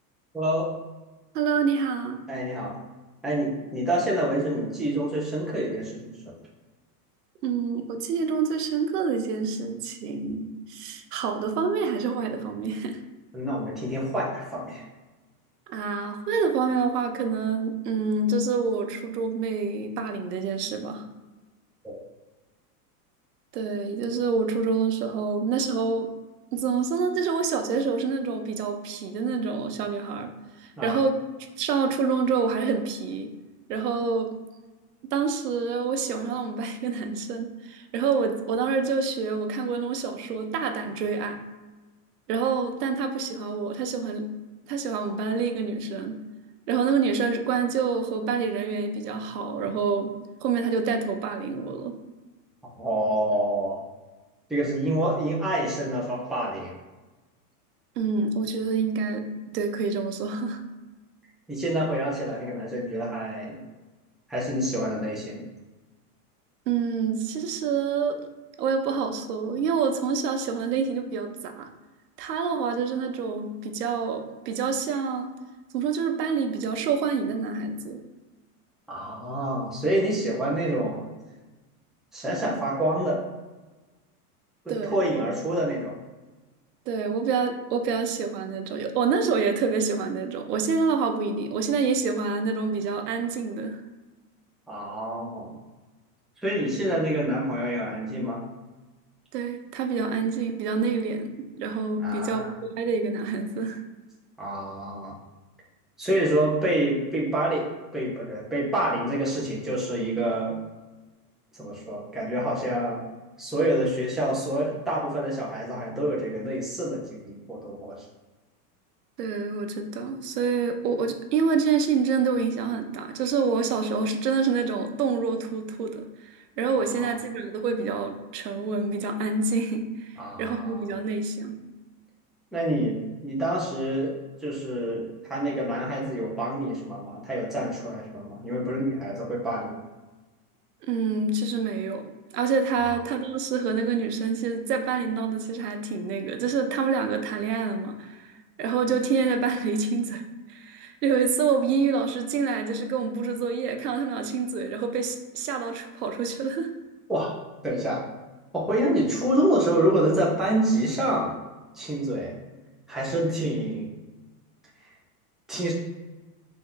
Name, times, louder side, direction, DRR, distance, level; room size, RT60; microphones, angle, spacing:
voice 1, 0.3-0.7 2.3-2.8 3.2-6.3 13.3-14.8 21.8-22.0 30.8-31.0 52.8-53.8 54.5-56.7 61.5-63.6 64.3-65.4 78.9-81.1 82.1-83.2 84.6-86.0 94.7-95.6 96.4-98.4 102.0-102.5 104.4-105.2 106.0-107.7 107.9-110.6 111.5-113.0 113.4-118.0 126.9-127.1 130.2-130.9 132.5-134.1 134.4-139.8 142.8-142.9 157.1-157.3 157.6-158.0 158.5-161.3 161.7-162.3 162.9-163.9 165.5-165.7, right 1 dB, ahead, -6 dB, 0.5 m, -27 dB
voice 2, 1.3-2.2 7.4-13.0 15.7-21.0 23.5-26.1 26.5-30.3 30.6-31.2 31.6-33.3 33.7-34.4 35.0-41.4 42.3-44.3 44.6-46.2 46.7-52.0 58.0-60.6 66.7-68.2 68.6-71.7 72.2-75.3 75.7-78.0 84.7-85.3 86.9-93.8 99.3-103.8 119.2-131.6 140.9-142.1 142.3-148.3 148.6-156.7, right 5 dB, 85° right, 6 dB, 0.7 m, -27 dB
3.5 x 2.9 x 3.7 m, 1.2 s
supercardioid pair, 140°, 46 cm